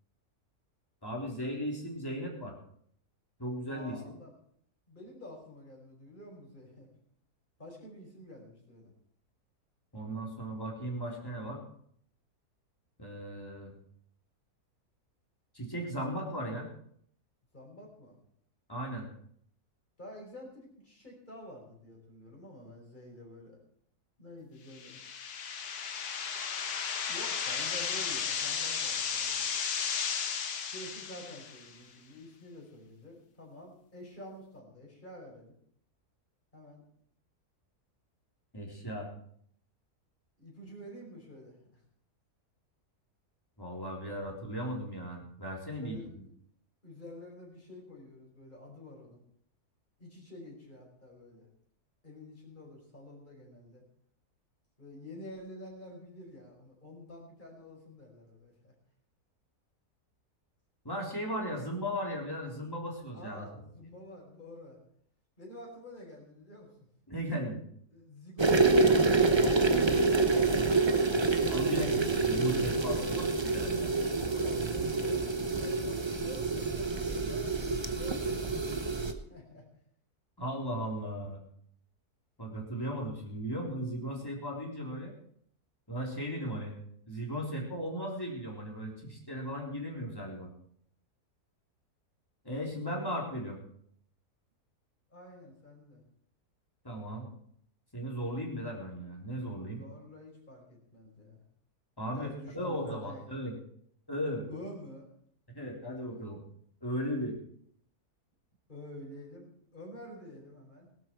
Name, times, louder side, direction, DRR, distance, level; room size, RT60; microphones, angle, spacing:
voice 1, 1.0-2.5 3.4-4.1 9.9-11.6 13.0-13.8 15.5-16.7 18.7-19.1 38.5-39.1 43.6-46.2 60.8-63.5 67.1-67.6 71.5-74.0 80.4-81.4 82.4-85.1 85.9-86.7 87.1-90.5 92.4-93.6 96.8-97.3 97.9-99.8 102.0-103.5 104.1-104.5 105.5-106.4 106.8-107.4, equal, 15° left, -2 dB, 3.6 m, -36 dB
voice 2, 3.7-4.3 4.9-6.9 7.6-8.9 16.1-16.2 17.5-18.2 20.0-23.6 24.2-25.0 27.1-29.6 30.6-35.5 36.5-36.8 40.4-41.6 45.8-46.1 46.8-49.2 50.0-51.5 52.0-53.8 54.8-58.7 63.1-64.8 65.4-66.7 67.9-70.8 74.1-78.6 79.3-79.6 83.0-83.1 86.4-86.6 95.1-96.0 99.7-101.4 102.1-103.3 104.5-105.1 105.8-106.2 108.7-110.9, left 1 dB, 30° left, -1 dB, 5.4 m, -49 dB
sound 1, 24.7-31.7, left 7 dB, 80° left, 1.6 m, -34 dB
sound 2, 68.4-79.1, right 3 dB, 20° right, 0.8 m, -27 dB
18.5 x 12.0 x 4.6 m, 0.65 s
omnidirectional pair, 1.7 m